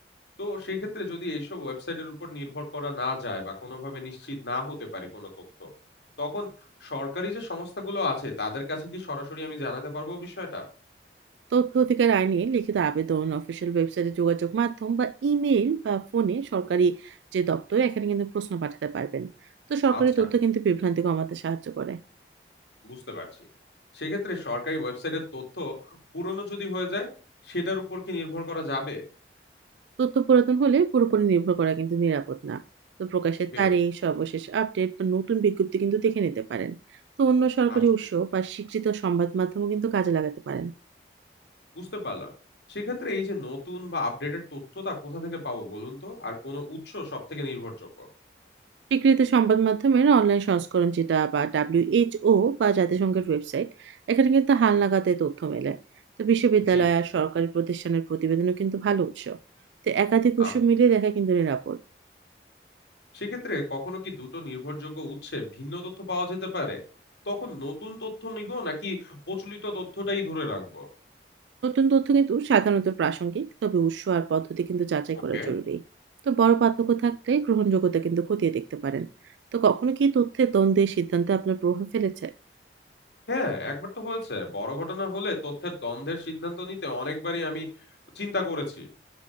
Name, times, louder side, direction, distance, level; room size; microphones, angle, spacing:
voice 1, 0.4-5.3 5.6-5.7 6.2-6.5 6.8-10.7 19.9-20.0 22.8-23.3 23.9-27.1 27.4-29.0 33.5-33.7 37.7-37.8 41.7-42.3 42.7-48.1 56.7-56.9 60.4-60.5 63.1-66.8 67.2-70.9 75.3-75.5 83.3-87.7 88.1-88.9, left 2 dB, 85° left, 2.6 m, -33 dB
voice 2, 11.5-19.3 19.7-22.0 30.0-32.6 33.0-40.7 48.9-55.8 56.2-59.4 59.8-61.8 71.6-75.8 76.2-79.1 79.5-82.3, right 6 dB, 90° right, 0.3 m, -24 dB
7.4 x 5.8 x 4.8 m
head